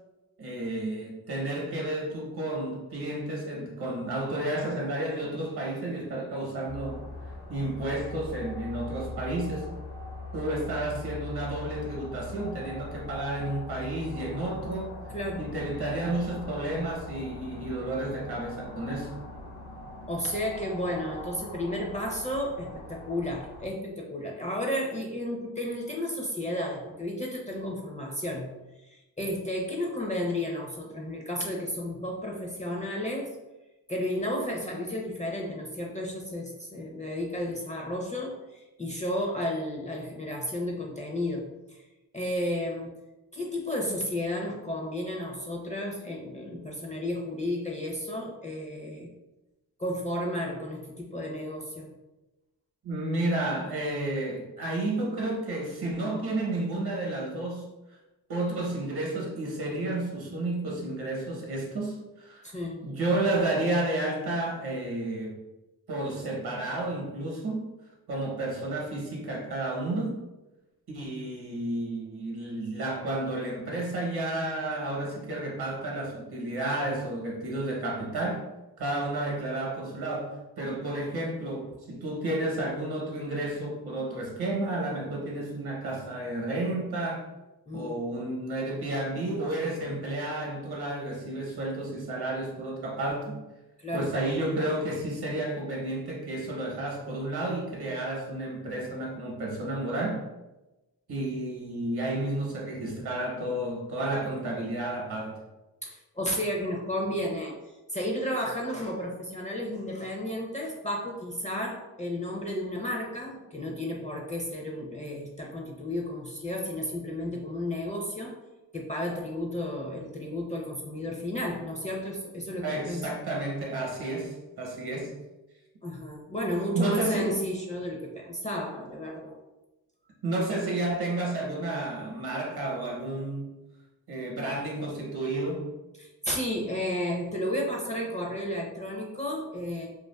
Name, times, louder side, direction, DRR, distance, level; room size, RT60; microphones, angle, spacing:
voice 1, 0.4-7.1 7.5-9.7 10.3-14.9 15.4-19.1 52.8-57.7 58.3-62.5 62.8-65.4 65.9-67.7 68.1-70.2 70.9-78.4 78.8-87.2 87.7-93.4 93.9-100.2 101.1-105.4 122.6-125.1 126.7-127.4 130.2-133.5 134.1-135.7, right 2 dB, 60° right, 0 dB, 0.9 m, -31 dB
sound 1, 6.7-23.7, left 2 dB, 65° left, 0.7 m, -41 dB
voice 2, 15.1-15.5 20.1-28.5 28.8-33.3 33.9-41.8 42.1-42.9 43.3-49.1 49.8-51.9 62.4-62.9 87.7-88.0 93.8-94.1 105.8-107.6 107.9-118.3 118.7-123.1 125.8-129.3 136.0-139.9, left 1 dB, 15° left, -2 dB, 0.4 m, -33 dB
2.4 x 2.4 x 2.2 m, 1.0 s
cardioid pair, 50°, 42 cm